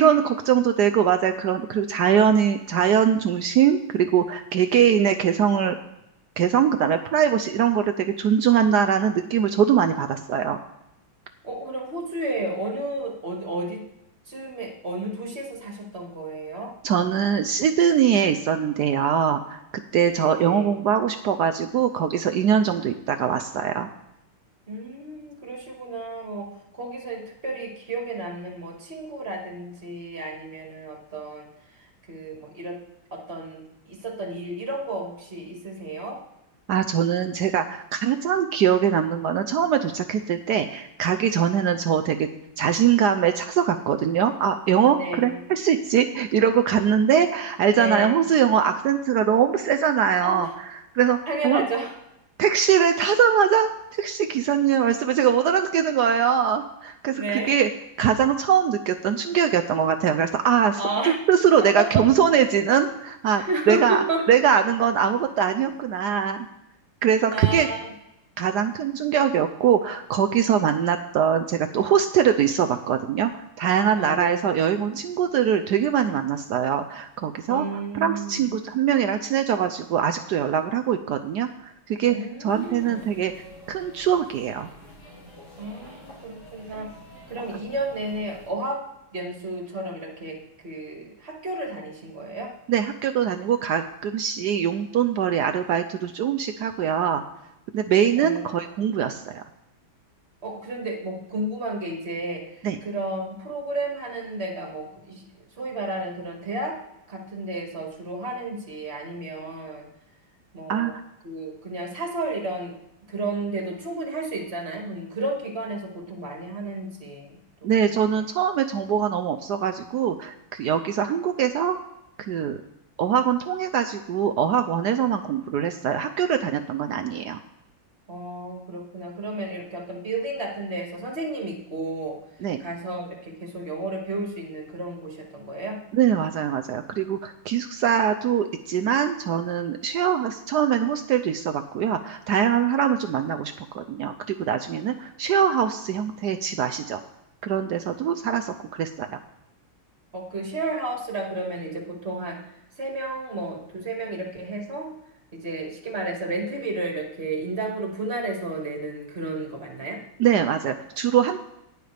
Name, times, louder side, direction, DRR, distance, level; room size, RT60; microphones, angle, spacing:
voice 1, 0.0-5.8 6.4-10.6 16.8-23.9 36.7-42.3 42.6-51.2 51.4-51.7 52.4-57.7 58.0-64.0 64.3-66.5 67.0-67.7 68.4-81.5 81.9-83.3 83.7-84.7 92.7-97.2 97.7-99.4 102.6-102.8 110.7-110.9 117.6-121.8 122.2-122.6 123.0-127.4 132.4-132.6 135.9-147.0 147.4-149.2 160.2-161.4, right 8 dB, 75° right, 7 dB, 0.9 m, -22 dB
voice 2, 11.4-13.8 14.3-16.7 19.9-20.8 24.7-26.5 26.7-31.5 32.1-32.8 33.1-36.2 45.0-45.4 47.7-48.2 50.2-50.4 51.3-51.9 57.1-57.5 60.8-61.2 61.8-62.0 63.4-64.2 67.3-67.9 74.0-74.5 77.5-78.5 82.1-83.0 85.6-86.9 87.3-88.8 89.1-90.4 90.6-92.5 98.2-98.4 100.4-102.4 102.8-105.2 105.6-106.7 107.1-109.9 110.5-110.9 111.2-112.7 113.1-117.4 117.8-117.9 128.1-132.2 132.6-135.8 150.1-152.4 152.8-154.9 155.3-160.0, right 2 dB, 30° right, 0 dB, 2.2 m, -31 dB
sound 1, 82.5-88.5, equal, 65° left, 5.0 m, -47 dB
19.0 x 6.5 x 3.4 m, 0.85 s
omnidirectional pair, 2.4 m